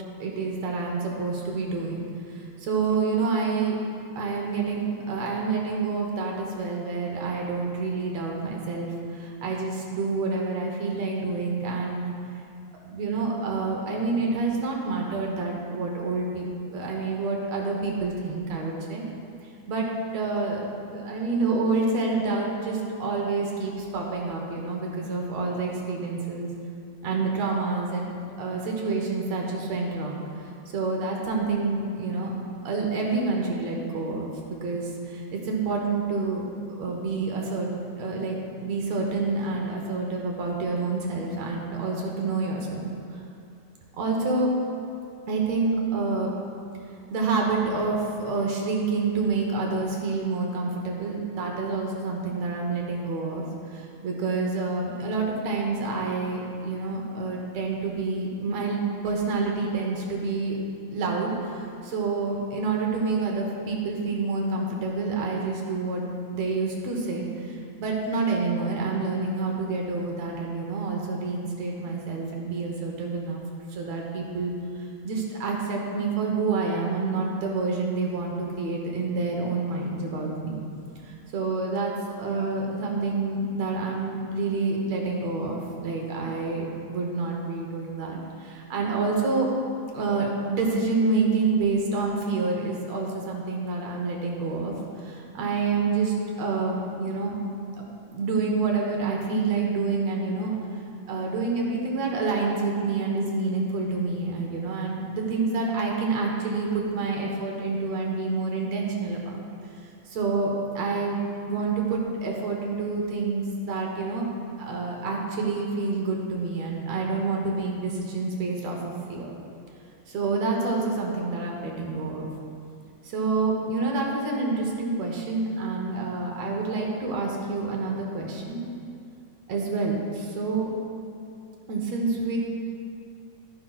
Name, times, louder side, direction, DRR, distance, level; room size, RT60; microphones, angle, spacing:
voice 1, 0.2-2.0 2.3-3.8 4.2-12.1 12.8-16.5 16.7-19.0 19.7-20.6 20.9-26.5 27.0-30.2 30.7-32.3 32.6-34.3 34.6-37.7 38.0-42.9 44.0-44.5 45.3-46.3 47.1-53.4 53.7-60.6 60.9-66.0 66.3-73.4 73.7-74.5 75.0-80.6 81.0-81.9 82.2-89.5 89.9-97.4 97.8-100.6 101.1-109.4 110.1-114.3 114.6-119.3 120.1-122.3 123.0-128.6 129.5-130.7 131.7-132.4, right 3 dB, 65° right, 0 dB, 2.1 m, -28 dB
13.0 x 9.9 x 2.4 m, 2.5 s
omnidirectional pair, 3.6 m